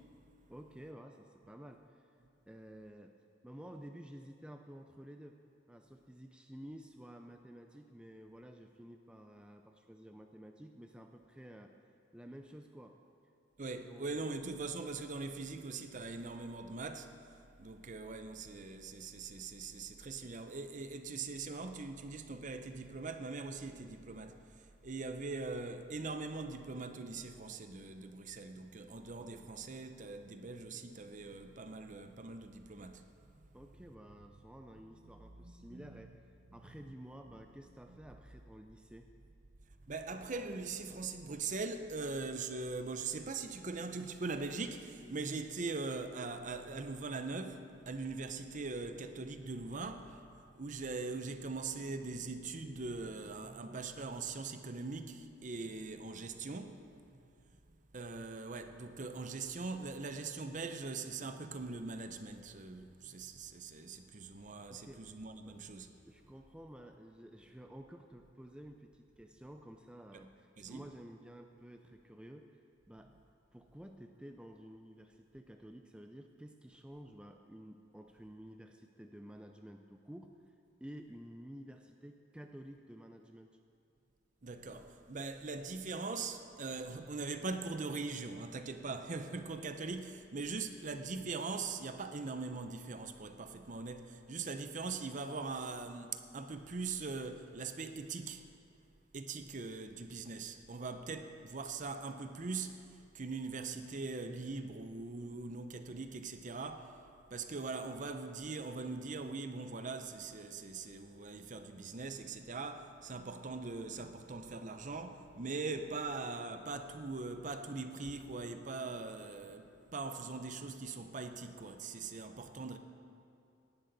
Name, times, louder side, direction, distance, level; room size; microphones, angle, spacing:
voice 1, 0.5-2.1 2.5-3.2 3.4-5.4 5.7-11.7 12.1-13.0 13.7-14.3 33.5-36.2 36.5-39.1 64.7-65.0 65.4-65.6 66.0-72.6 72.9-73.1 73.5-80.5 80.8-83.5, equal, 5° right, 0.4 m, -52 dB
voice 2, 13.6-17.2 17.6-33.1 33.4-33.5 35.2-36.0 39.9-50.3 50.5-56.8 57.9-65.9 70.6-70.8 84.4-98.5 99.1-106.9 107.3-122.8, right 3 dB, 40° right, 0.7 m, -41 dB
18.0 x 11.0 x 4.1 m
head